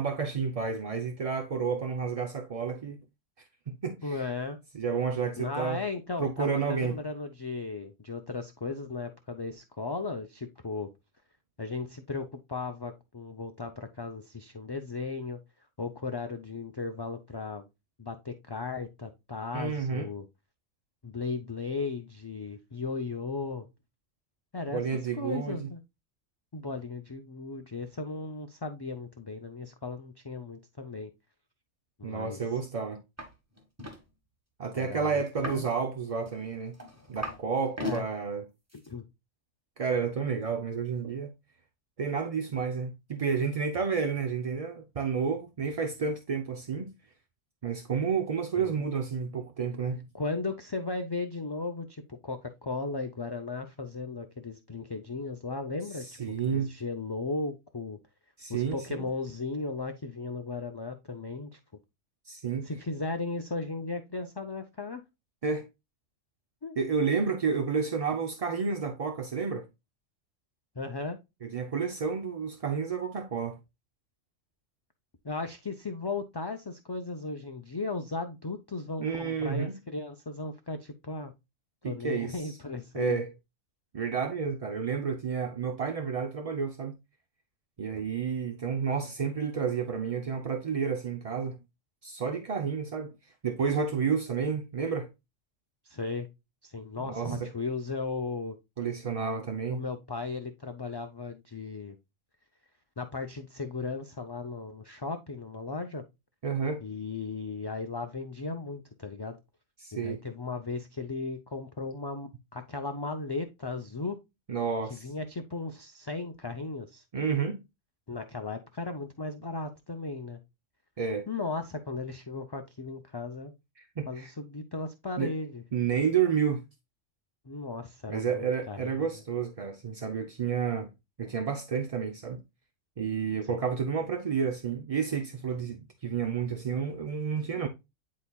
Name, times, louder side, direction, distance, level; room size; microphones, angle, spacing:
voice 1, 0.0-3.0 3.7-4.3 4.7-5.8 6.2-7.0 19.5-20.1 24.7-25.7 32.0-33.0 34.6-36.8 37.1-38.5 39.8-41.3 42.0-46.9 47.6-50.1 56.0-56.7 58.4-59.1 62.2-62.7 65.4-65.7 66.8-69.7 71.4-73.6 79.0-79.8 81.8-82.6 82.9-83.3 83.9-86.9 87.8-91.6 92.0-93.1 93.4-95.1 97.0-97.5 98.8-99.9 106.4-106.8 109.8-110.2 114.5-115.1 117.1-117.6 121.0-121.3 123.8-124.3 125.2-125.3 125.7-126.6 128.1-130.9 131.2-132.4 133.0-137.7, right 6 dB, 40° right, 0.5 m, -30 dB
voice 2, 4.0-4.6 5.4-10.9 11.6-15.4 15.8-17.7 18.0-20.3 21.0-23.7 24.5-24.8 25.1-25.8 26.5-31.1 32.0-32.4 34.7-35.7 37.8-38.0 38.9-39.0 48.6-48.8 50.1-58.0 58.5-61.6 62.6-65.0 66.6-66.8 70.8-71.2 75.2-81.3 81.8-83.2 95.9-96.3 96.6-98.6 99.7-102.0 103.0-106.0 106.8-109.4 109.9-114.2 114.9-117.0 118.1-120.4 121.3-123.5 124.1-125.6 127.4-129.1 133.5-133.6, left 3 dB, 35° left, 0.4 m, -36 dB
sound 1, 33.2-33.3 33.6-34.0 35.3-35.7 36.3-37.4 37.7-38.0 38.7-38.9, left 2 dB, 15° right, 1.5 m, -37 dB
10.0 x 4.2 x 2.3 m
omnidirectional pair, 1.3 m